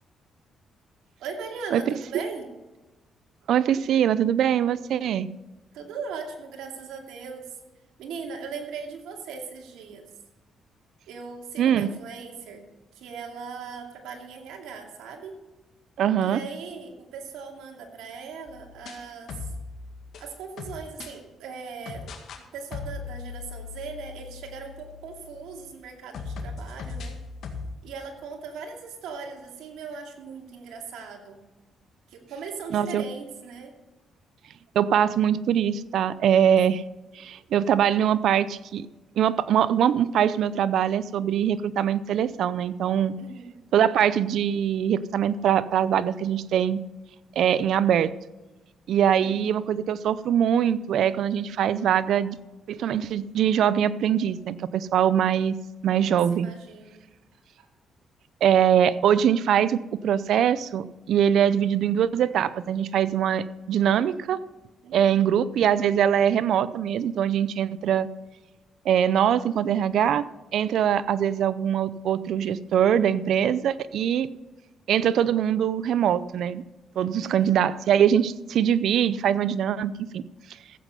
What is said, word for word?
Oi, Oi, Mariana, tudo Priscila. bem? Oi, Priscila, tudo bem? E você? Tudo ótimo, graças a Deus. Menina, eu lembrei de você esses dias. Eu sigo uma Hum, influencer que ela trabalha em R H, sabe? E aham, aí o pessoal manda pra ela as, as confusões, assim, é, o pessoal da, da geração Z, né, eles chegaram um pouco confusos no mercado de trabalho, né? E ela conta várias histórias, assim, meu, eu acho muito engraçado. Que, como eles são Nossa, eu, diferentes, né? eu passo muito por isso, tá? É, eu trabalho numa parte que. em Uma, uma, uma parte do meu trabalho é sobre recrutamento e seleção, né? Então, Uhum. toda a parte de recrutamento para as vagas que a gente tem é em aberto. E aí, uma coisa que eu sofro muito é quando a gente faz vaga, de- principalmente de jovem aprendiz, né? Que é o pessoal mais, mais Nossa, jovem. imagino. É, hoje a gente faz o, o processo e ele é dividido em duas etapas, né? A gente faz uma dinâmica é, em grupo e às vezes ela é remota mesmo, então a gente entra, é, nós enquanto R H, entra às vezes algum outro gestor da empresa e entra todo mundo remoto, né? Todos os candidatos. E aí a gente se divide, faz uma dinâmica, enfim.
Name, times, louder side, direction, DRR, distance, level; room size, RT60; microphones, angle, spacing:
voice 1, 1.2-2.5 5.7-7.5 8.0-10.1 11.1-12.7 12.9-15.3 16.2-19.5 20.2-22.1 22.5-27.2 27.8-31.4 32.1-33.7 43.2-43.5 49.2-49.4 56.0-57.0 57.6-57.7 64.8-65.3 77.2-77.5, right 5 dB, 90° right, 2 dB, 2.5 m, -39 dB
voice 2, 3.5-5.3 11.6-11.9 16.0-16.4 32.7-33.0 34.7-36.8 37.2-38.9 39.2-43.1 43.7-46.8 47.4-48.1 48.9-52.4 52.7-55.5 55.8-56.5 58.4-59.8 60.0-64.4 64.9-68.1 68.8-70.3 70.5-74.3 74.9-76.6 77.0-80.2, right 9 dB, 70° right, 17 dB, 0.6 m, -22 dB
sound 1, 18.5-21.2 21.9-22.4 22.7-25.7 26.1-27.8, left 4 dB, 70° left, 1.9 m, -39 dB
15.0 x 8.1 x 5.5 m, 1.1 s
cardioid pair, 90°, 0 cm